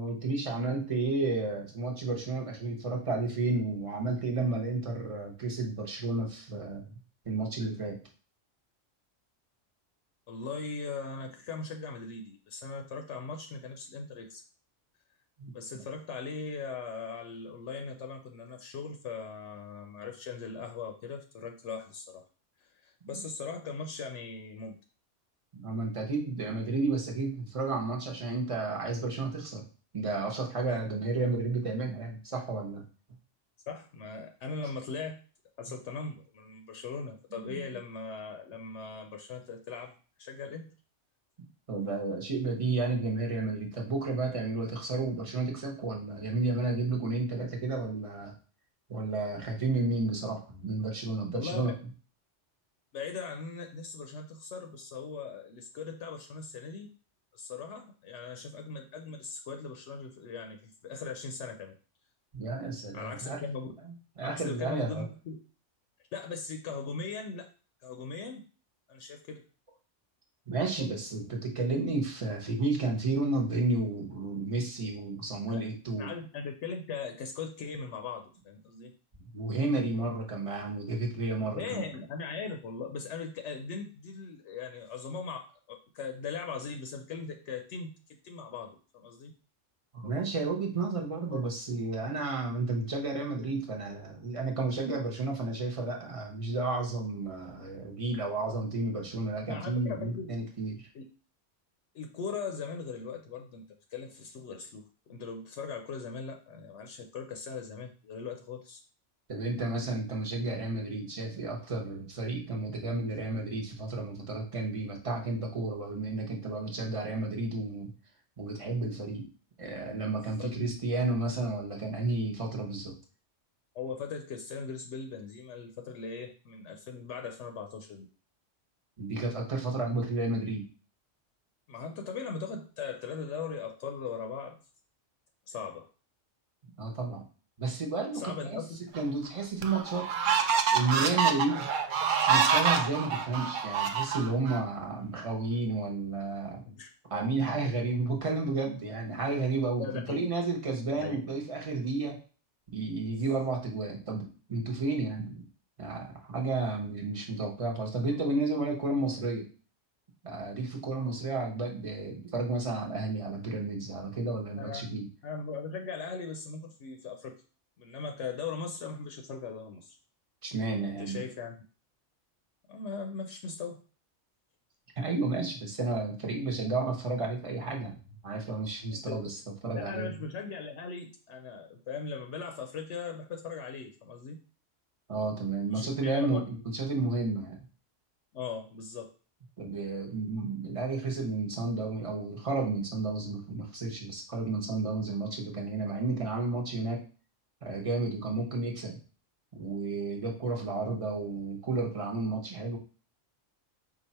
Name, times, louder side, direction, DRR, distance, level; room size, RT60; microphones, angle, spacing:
voice 1, 0.0-6.9 7.2-8.0 15.4-15.8 23.0-23.2 25.5-29.6 29.9-32.8 37.3-37.8 41.4-48.3 48.9-51.7 62.3-63.4 63.8-65.0 70.5-76.1 79.3-81.8 89.9-100.9 109.3-117.9 118.4-119.3 119.6-122.9 129.0-130.7 136.8-137.2 137.6-138.6 138.9-140.1 140.7-141.7 142.3-146.6 147.1-152.2 152.7-155.4 155.8-159.5 160.2-165.1 170.4-171.2 175.0-177.9 178.2-179.4 179.6-180.2 185.1-187.6 189.6-197.0 197.6-199.0 199.6-202.8, right 3 dB, 30° right, 0 dB, 0.9 m, -32 dB
voice 2, 10.3-14.4 15.5-22.2 22.8-24.8 30.7-30.8 33.7-35.2 35.6-40.7 51.3-51.7 52.9-56.9 57.3-61.7 62.9-63.7 64.2-65.4 66.1-67.5 67.8-68.5 68.9-69.4 75.5-75.6 76.0-78.9 81.4-87.9 88.2-89.3 99.4-100.3 100.9-101.0 101.9-108.8 120.4-120.8 123.7-128.1 131.7-134.6 135.5-135.9 138.1-138.7 146.7-146.9 149.8-150.3 150.9-151.2 164.6-167.4 167.8-170.0 171.0-171.6 172.7-173.8 178.9-179.2 179.7-184.4 185.7-186.4 188.3-189.1, left 5 dB, 75° left, 4 dB, 0.9 m, -39 dB
sound 1, 138.9-139.0 139.6-144.6, right 6 dB, 60° right, 0.5 m, -26 dB
4.8 x 2.4 x 4.2 m, 0.37 s
omnidirectional pair, 1.2 m